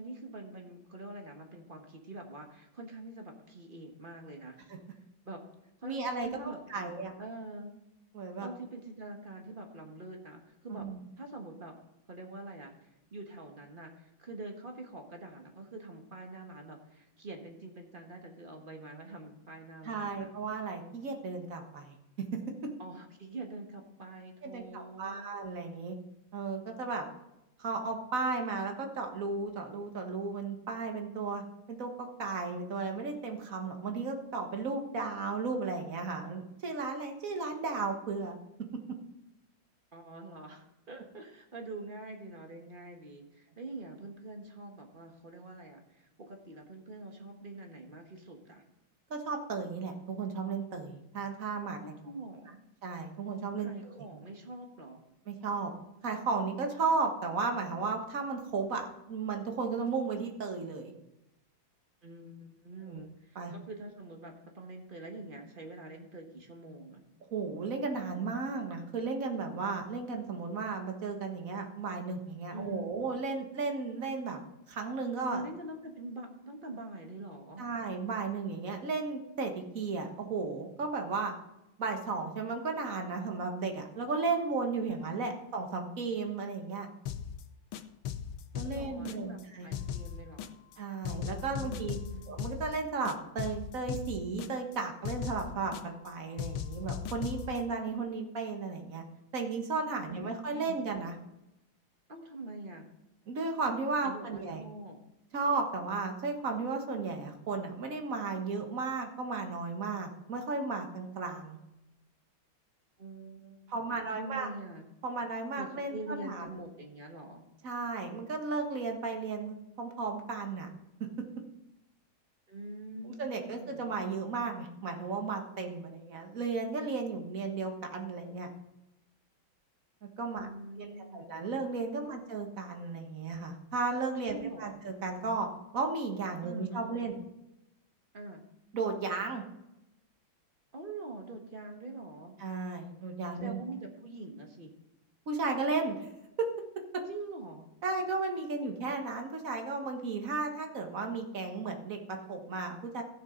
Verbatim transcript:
นี่คือมันเป็น เขาเรียกว่าอะไรนะ มันเป็นความคิดที่แบบว่าค่อนข้างที่จะแบบ ครีเอต มากเลยนะ แบบค่อน มีอะไรก็ตค่อนข้าง้แองบบ ใช้อะ เออ บเหมือนแบบ างทีเป็นจินตนาการที่แบบล้ำเลิศนะ คือือแบบม ถ้าสมมุติแบบ เขาเรียกว่าอะไรอะ อยู่แถวนั้นน่ะ คือเดินเข้าไปขอกระดาษอะ ก็คือทำป้ายหน้าร้านแบบเขียนเป็นจริงเป็นจังได้ แต่คือเอาใบไม้มาทำป้ายหน้าใชร่ ้านน่ะ เพราะว่าอะไร ขี้เกียจเดินกลับไป อ๋อ ขี้เกียจเดินกลับไป โธ่ ขี้เกียจเดินกลับบ้าน อะไรงี้ เออ ก็จะแบบเขาเอาป้ายมา แล้วก็เจาะรู เจาะรู เจาะรูเป็นป้ายเป็นตัว เป็นตัวกอไก่ เป็นตัวอะไร ไม่ได้เต็มคำหรอก บางทีก็เจาะเป็นรูปดาว รูปอะไรอย่างเงี้ยค่ะ อือ ชื่อร้านอะไร ชื่อร้านดาวเผือก อ๋อ เหรอ? เออ ดูง่ายดีเนาะ เล่นง่ายดี แล้วอย่างเงี้ยเพื่อน ๆ ชอบแบบว่า เขาเรียกว่าอะไรอะ ปกติแล้วเพื่อน ๆ เราชอบเล่นอันไหนมากที่สุดอะ? ก็ชอบเตยนี่แหละ ทุกคนชอบเล่นเตย ถ้า ถ้ามากัน จริงเหรอ? อะ ใช่ ทุกคนชอบเล่ขนายเตย ของไม่ชอบเหรอ? ไม่ชอบ ขายของนี่ก็ชอบ แต่ว่าหมายความว่า ถ้ามันครบอะ มัน ทุกคนก็จะมุ่งไปที่เตยเลย อืม อืม ไป ก็คือถ้าสมมุติแบบก็ต้องเล่นเตย แล้วอย่างเงี้ยใช้เวลาเล่นเตยกี่ชั่วโมงอะ? โอ้โฮ เล่นกันนานมากนะ คือเล่นกันแบบว่า เล่นกันสมมุติว่ามาเจอกันอย่างเงี้ย บ่าย หนึ่ง อย่างเงี้ย อืโอ้โฮ ม เล่น เล่น เล่นแบบครั้งหนึ่งก็ เล่นกันตั้งแต่เป็นบ่า ตั้งแต่บ่ายเลยเหรอ? ใช่ บ่าย หนึ่ง อย่างเงี้ย เล่นเสร็จอีกทีอะ โอ้โฮ ก็แบบว่าบ่าย สอง ใช่ไหม มันก็นานนะสำหรับเด็กอะ แล้วก็เล่นวนอยู่อย่างงั้นแหละ สองสาม เกม อะไรอย่างเงี้ย ก็เเหรอ? ล่นวเล่นแน บบใชหล่ ายเกมเลยเหรอ? ใช่ แล้วก็บางที มันก็จะเล่นสลับเตย เตยสี เตยกัก เล่นสลับ ๆ กันไป อะไรอย่างงี้ แบบคนนี้เป็น ตานี้คนนี้เป็น อะไรอย่างเงี้ย แต่จริง ๆ ซ่อนหาเนี่ยไม่ค่อยเล่นกันนะ อ้าว ทำไมอะ? ด้วยความที่ว่าหมายถึงวส่วน่าใหญ่ ชอบ ชอบ แต่ว่าด้วยความที่ว่าส่วนใหญ่อะ คนอะไม่ได้มาเยอะมาก ก็มาน้อยมาก ไม่ค่อยมากลาง ๆ อืม พอมาน้อทยำไมมาก อะ? พอมาน้อยมเหมาืก เลอนเขา่นไปเรซ่อนีหยนกา ันหมด อย่างเงี้ยเหรอ? ใช่ มันก็เลิกเรียนไปเรียนพร้อม ๆ กันน่ะ อืส่วนใหญ่ก็คือจะม มาเยอะมากไง หมายถึงว่ามาเต็ม อะไรอย่างเงี้ย เรียนก็เรียนอยู่โรงเรียนเดียวกัน อะไรอย่างเงี้ย แล้วก็อืมาเรียนแถว ๆ นั้น เลิกเรียนก็มาเจอกัน อะไรอย่างเงี้ยค่ะ ถ้าเลิกเรียนไมจริงเ่หรมาเจออ? กันก็ ก็มีอีกอย่างหนึ่งที่ชอบเล่น อา โดดยาง อ้าว เหรอ? โดดยางด้วยเหรอ? ใช่ โดดยางแสดงว่ามีแต่ผู้หญิงอะสิ ผู้ชายก็เล่น จริงเหรอ? ใช่ ก็มันมีกันอยู่แค่นั้น ผู้ชายก็บางทีถ้า ถ้าเกิดว่ามีแก๊งเหมือนเด็กประถมอะ ผู้ชาย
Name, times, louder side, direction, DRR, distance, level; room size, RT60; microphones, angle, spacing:
voice 1, 0.0-4.6 5.2-5.4 5.8-7.7 8.4-10.9 11.2-11.8 12.1-20.3 22.8-25.3 39.9-48.6 51.8-52.6 53.6-55.0 62.0-67.0 72.5-72.9 75.2-77.7 84.8-85.4 88.6-90.6 91.5-92.4 100.1-100.9 102.1-102.9 104.0-105.0 113.0-114.9 115.6-117.5 122.5-123.9 130.3-131.4 132.0-132.2 134.3-134.9 136.4-137.2 138.1-138.4 140.7-142.4 143.4-144.7 147.1-147.7, right 2 dB, 30° right, 3 dB, 1.4 m, -45 dB
voice 2, 5.8-7.1 8.1-8.5 10.7-11.0 19.8-22.4 24.4-25.9 26.3-27.1 27.6-31.4 31.7-38.3 49.1-51.9 52.8-54.0 55.3-55.7 56.0-60.9 62.9-63.0 63.3-63.5 67.3-74.4 74.7-75.4 77.6-81.3 81.8-86.9 88.5-89.7 90.8-91.9 92.3-99.0 99.3-101.1 103.3-104.6 105.3-111.6 113.7-114.5 115.0-116.5 117.6-120.7 121.0-121.2 123.0-128.5 130.2-130.5 130.8-135.5 135.7-137.1 138.7-139.4 142.4-143.6 145.3-146.1 146.4-146.5 146.9-147.0 147.8-153.0, right 4 dB, 45° right, 3 dB, 1.7 m, -34 dB
sound 1, 87.1-87.4 87.7-89.4 89.7-90.8 91.0-92.8 93.1-94.8 95.0-96.1 96.4-97.6, left 9 dB, 85° left, 1.5 m, -38 dB
15.0 x 6.9 x 3.8 m, 0.91 s
omnidirectional pair, 2.2 m